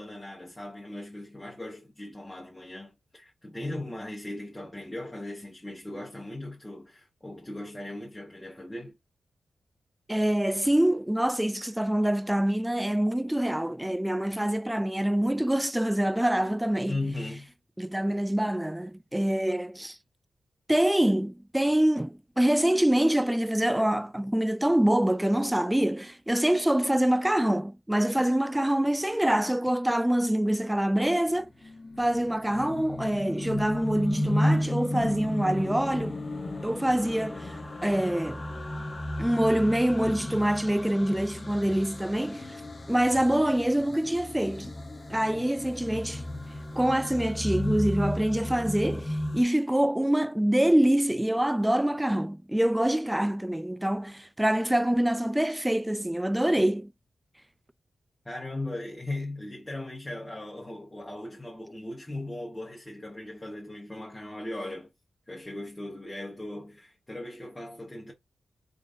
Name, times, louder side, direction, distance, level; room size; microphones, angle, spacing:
voice 1, 0.0-9.0 16.9-17.5 58.2-64.9 65.3-68.1, left 1 dB, 15° left, 1.4 m, -38 dB
voice 2, 10.1-17.0 17.8-20.0 20.7-31.5 32.0-36.2 36.6-38.4 39.2-42.6 42.9-44.7 45.1-46.3 46.8-56.9, right 1 dB, 10° right, 0.3 m, -25 dB
sound 1, 31.4-49.4, left 1 dB, 40° left, 0.9 m, -33 dB
3.7 x 3.3 x 2.6 m
cardioid pair, 50°, 0 cm